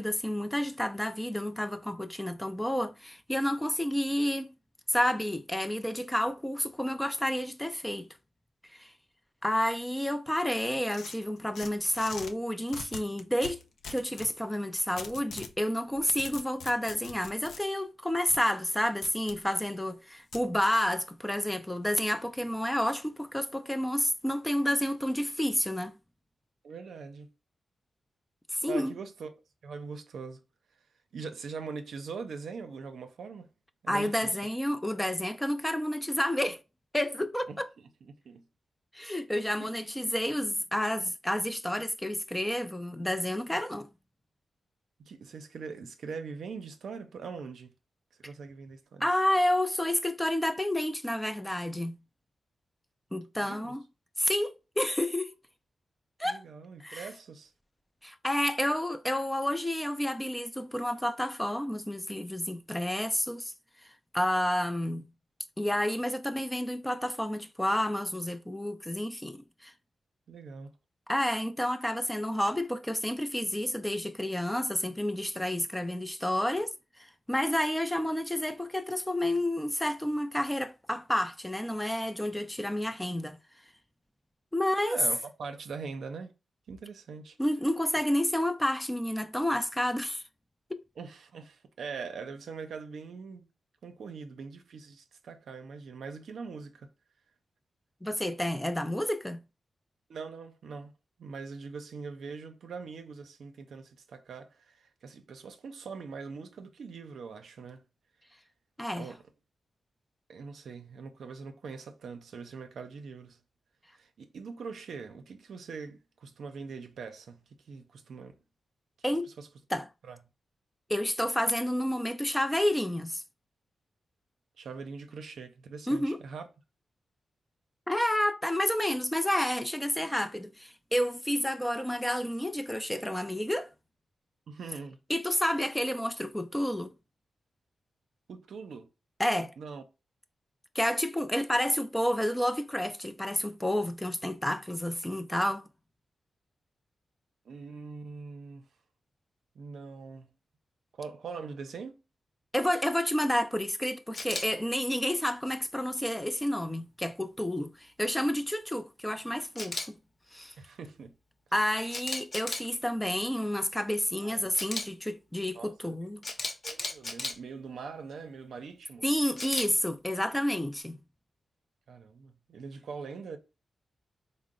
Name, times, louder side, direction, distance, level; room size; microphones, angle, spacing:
voice 1, 0.0-4.5 4.9-8.1 8.7-8.9 9.4-13.6 13.9-25.9 28.5-28.9 33.9-36.6 36.9-37.7 38.9-43.9 49.0-51.9 53.1-53.8 54.2-55.4 56.2-56.4 56.8-57.1 58.0-63.5 64.1-65.1 65.6-69.7 71.1-76.7 77.0-83.4 84.5-85.0 87.4-90.2 90.7-90.8 98.0-99.4 108.8-109.1 119.0-119.3 119.7-119.9 120.9-123.2 125.9-126.2 127.9-133.7 135.1-136.9 139.2-139.5 140.8-145.6 152.5-160.0 160.3-160.5 161.5-166.2 169.0-171.0, left 1 dB, 10° left, 0.4 m, -30 dB
sound 1, 10.9-12.3 12.7-14.3 15.0-15.6 15.9-17.6 18.3-18.4 19.0-19.4 20.3-20.5, left 5 dB, 85° left, 0.4 m, -43 dB
voice 2, 26.6-27.3 28.7-29.3 29.6-30.4 31.1-33.5 33.8-34.4 37.5-37.6 38.0-38.5 39.6-39.7 45.0-47.7 48.2-49.1 53.4-53.7 56.2-57.5 70.3-70.7 84.9-86.3 86.7-87.4 91.0-93.5 93.8-96.9 100.1-100.9 101.2-107.8 109.0-109.2 110.3-113.4 113.9-118.4 119.2-119.5 120.0-120.2 124.6-126.5 134.5-135.0 138.3-138.9 139.6-139.8 147.5-148.7 149.5-150.3 151.0-152.0 160.6-161.1 164.2-164.5 165.5-165.9 166.6-169.0 171.9-173.4, right 5 dB, 80° right, 0.6 m, -42 dB
Camera, 154.1-154.4 159.6-159.9 161.9-162.7 164.5-164.8 166.2-167.3 169.4-169.7, left 2 dB, 45° left, 0.9 m, -34 dB
3.8 x 2.0 x 3.7 m
cardioid pair, 60°, 0 cm